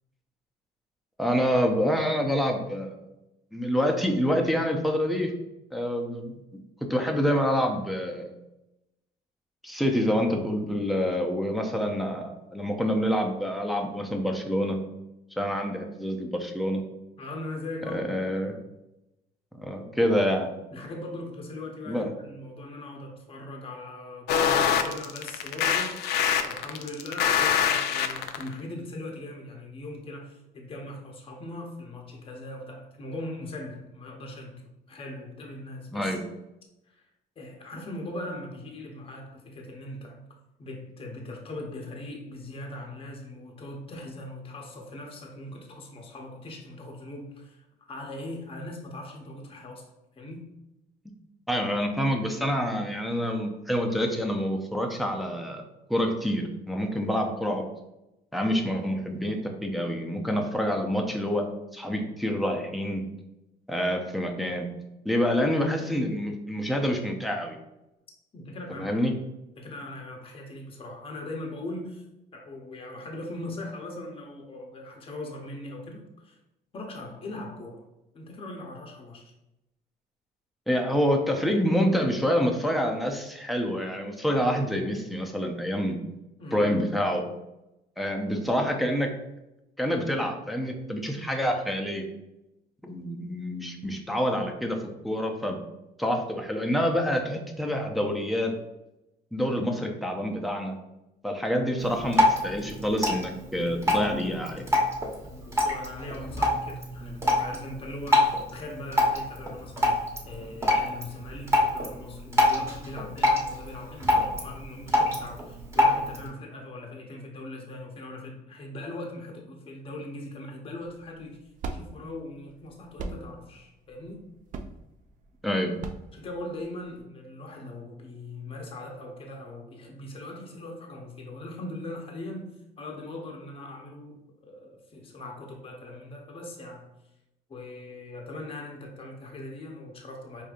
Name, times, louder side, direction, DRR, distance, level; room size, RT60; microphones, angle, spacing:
voice 1, 1.2-3.0 3.5-5.3 5.7-6.4 6.8-8.2 9.6-14.8 15.4-16.8 17.9-18.6 19.5-20.5 21.9-22.1 35.9-36.2 51.5-55.6 55.9-57.6 58.3-63.1 63.7-64.7 65.0-67.6 68.8-69.1 80.7-86.0 86.5-87.2 88.0-89.1 89.8-92.1 92.8-95.6 96.0-98.5 99.3-100.8 101.2-104.7 125.4-125.7, equal, ahead, 2 dB, 0.5 m, -27 dB
voice 2, 17.2-18.1 18.4-18.5 20.7-36.2 36.9-37.0 37.4-40.2 40.6-47.6 47.9-49.9 50.2-50.5 68.3-69.0 69.6-72.0 72.3-76.4 76.7-77.9 78.1-79.3 86.4-86.8 105.2-124.3 126.1-136.9 137.5-140.4, left 1 dB, 35° left, 1 dB, 0.7 m, -40 dB
sound 1, 24.3-28.5, left 8 dB, 75° left, 0.4 m, -24 dB
Drip, 101.8-116.3, left 1 dB, 15° right, 1.1 m, -27 dB
sound 2, 120.8-127.0, right 3 dB, 50° right, 0.4 m, -40 dB
5.0 x 2.7 x 2.4 m, 0.92 s
cardioid pair, 110°, 17 cm